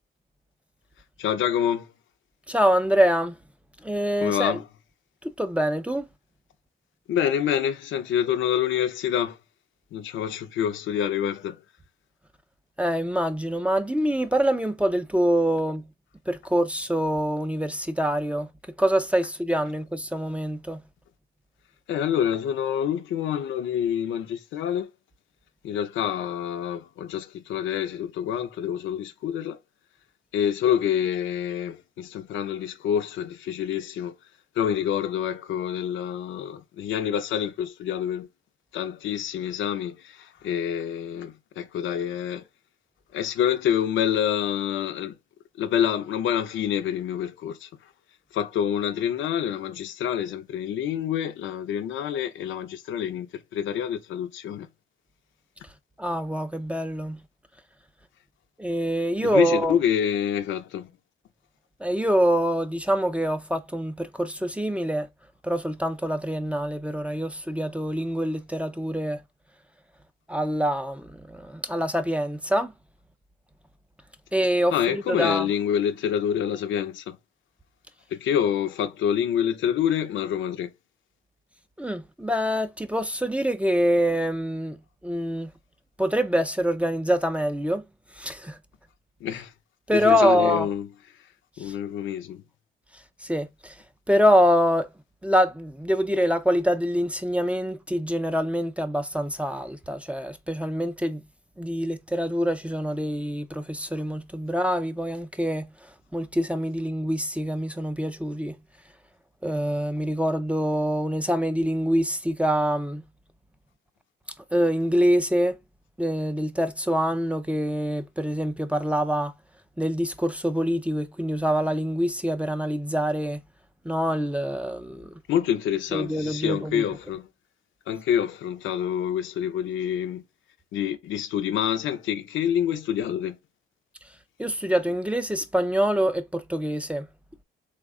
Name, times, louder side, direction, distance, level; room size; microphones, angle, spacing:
voice 1, 1.2-1.9 4.2-4.6 7.1-9.4 9.9-11.6 21.9-24.9 25.6-29.6 30.3-34.1 34.6-38.3 38.7-42.4 43.1-45.1 45.6-47.7 48.3-54.7 59.2-60.9 74.7-77.2 78.1-80.7 89.2-89.5 89.9-90.9 91.6-92.4 125.3-127.3 127.9-130.2 130.7-133.4, left 9 dB, 75° left, 0.5 m, -27 dB
voice 2, 2.5-3.4 3.8-4.6 5.2-6.0 12.8-15.9 16.3-18.5 18.8-20.8 56.0-57.2 58.6-59.8 61.8-65.1 65.4-69.2 70.3-72.7 74.3-75.5 81.8-85.5 86.0-87.8 88.2-88.6 89.9-90.7 91.6-91.7 93.2-93.8 94.1-94.9 95.2-101.2 101.6-105.7 106.1-108.5 109.4-113.0 114.5-115.6 116.0-119.3 119.8-123.4 123.8-125.1 125.9-126.8 134.4-137.1, equal, 5° right, 0.4 m, -25 dB
3.3 x 2.1 x 3.6 m
cardioid pair, 90°, 20 cm